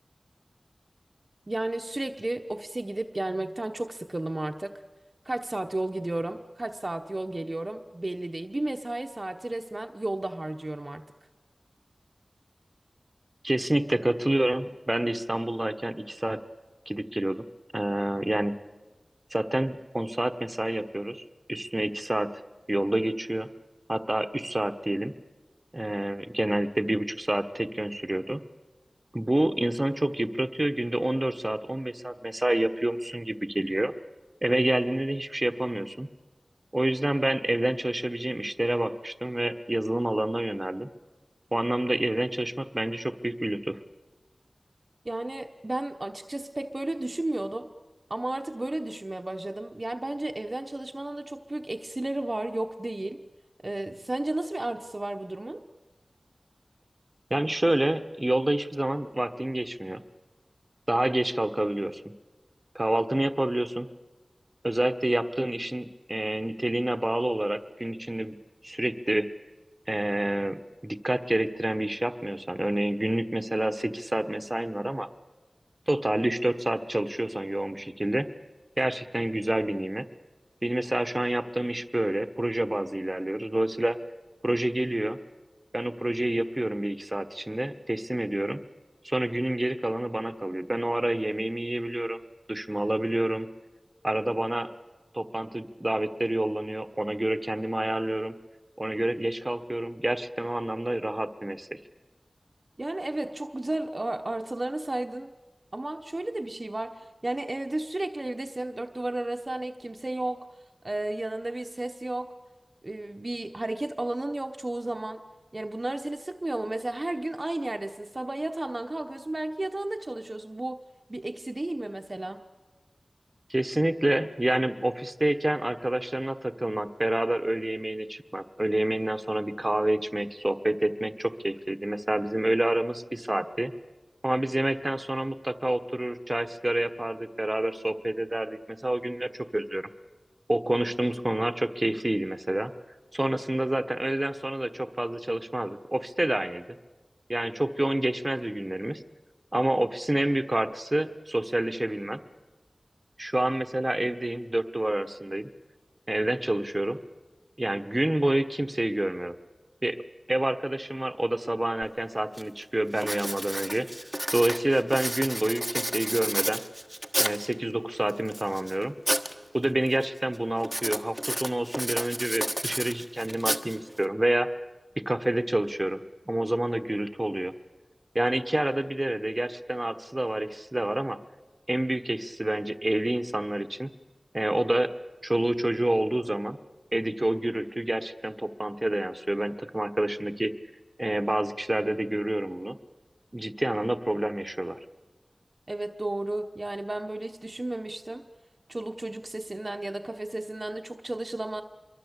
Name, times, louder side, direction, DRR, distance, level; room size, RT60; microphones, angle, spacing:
voice 1, 1.5-4.7 5.2-11.1 45.0-47.7 48.1-53.2 53.6-55.6 102.8-105.3 105.7-110.5 110.8-112.3 112.8-115.2 115.5-120.8 121.1-122.4 195.7-198.3 198.7-201.6, right 2 dB, 40° right, 4 dB, 1.1 m, -33 dB
voice 2, 13.4-16.4 16.9-17.4 17.7-18.5 19.3-21.2 21.5-22.3 22.7-23.5 23.9-25.1 25.7-28.4 29.1-33.9 34.4-36.1 36.7-40.9 41.5-43.8 57.3-60.0 60.9-62.0 62.7-63.9 64.6-68.3 68.6-69.3 69.9-75.1 75.9-78.3 78.8-80.0 80.6-84.0 84.4-85.2 85.7-88.6 89.0-92.2 92.5-93.5 94.0-94.7 95.1-98.4 98.8-101.8 123.5-133.7 134.2-139.9 140.5-142.7 143.1-146.6 147.3-149.0 149.5-152.2 153.2-155.5 156.1-157.0 157.6-159.3 159.8-160.0 160.3-163.9 164.3-166.6 167.2-168.9 169.5-174.5 175.0-177.5 178.1-181.2 181.7-183.9 184.3-184.9 185.2-186.6 186.9-190.5 191.0-192.8 193.3-194.8, right 1 dB, 25° right, 8 dB, 1.3 m, -28 dB
Writing, 161.8-161.9 162.4-162.6 163.0-167.5 168.1-169.3 169.6-170.0 170.6-174.0, right 1 dB, 10° right, 1.4 m, -31 dB
26.0 x 23.0 x 8.3 m, 1.2 s
wide cardioid pair, 60°, 0 cm